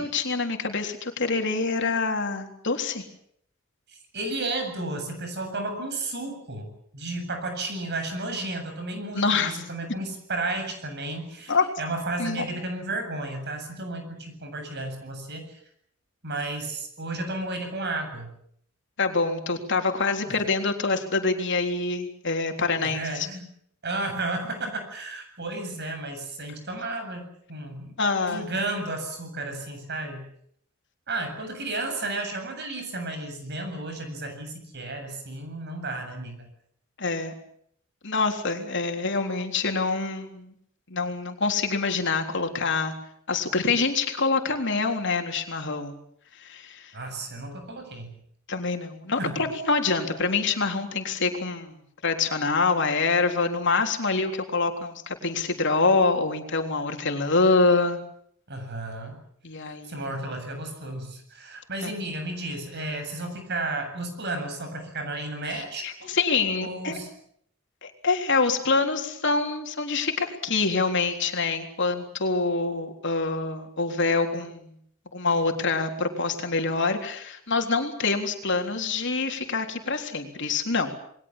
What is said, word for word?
Eu tinha na minha cabeça que o tererê era doce. Ele é doce, o pessoal toma com suco de pacotinho, eu acho nojento. Eu tomei muito isso, eu Nossa, tomei com Sprite também. É nossa uma fase da minha vida que eu me envergonha, tá? Sinto muito por te compartilhar isso com você, mas hoje eu tomo ele com água. tá bom, tu tava quase perdendo a tua cidadania aí, é, paranaense. É. Aham. Pois é, mas a gente tomava com- Ah, pingando açúcar assim, sabe? Ah, quando criança, né, eu achava uma delícia, mas vendo hoje a bizarrice que era, assim, não dá, né, amiga? é. Nossa, é, realmente não, não, não consigo imaginar colocar açúcar. Tem gente que coloca mel, né, no chimarrão. Nossa, eu nunca coloquei. Também não. Não, não, para mim não adianta. Para mim, chimarrão tem que ser com tradicional, a erva. No máximo ali o que eu coloco é uns capim cidró ou então a hortelã. Aham. E Se uma aí, hortelã fica gostoso. Mas, é. amiga, me diz, é, vocês vão ficar. Os planos são para ficar aí no México? Sim, Ou. é, os planos são, são de ficar aqui realmente, né? Enquanto ah, houver algum, alguma outra proposta melhor, nós não temos planos de ficar aqui para sempre. Isso não.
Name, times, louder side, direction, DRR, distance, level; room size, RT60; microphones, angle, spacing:
voice 1, 0.0-3.0 9.1-9.6 11.5-11.7 12.2-12.4 19.0-23.3 28.0-28.5 37.0-37.3 38.0-40.5 40.9-42.9 43.3-46.0 46.4-46.9 48.5-58.0 59.4-60.1 61.8-61.9 65.5-66.9 67.8-74.7 75.1-81.0, left 4 dB, 60° left, 4 dB, 3.6 m, -26 dB
voice 2, 3.9-15.5 16.2-18.3 20.3-20.4 22.8-23.5 23.8-27.9 28.3-30.2 31.1-36.5 46.9-48.1 49.2-49.4 58.5-59.2 59.9-66.1 66.6-67.1, right 2 dB, 55° right, 6 dB, 7.8 m, -33 dB
28.5 x 21.5 x 7.4 m, 0.67 s
head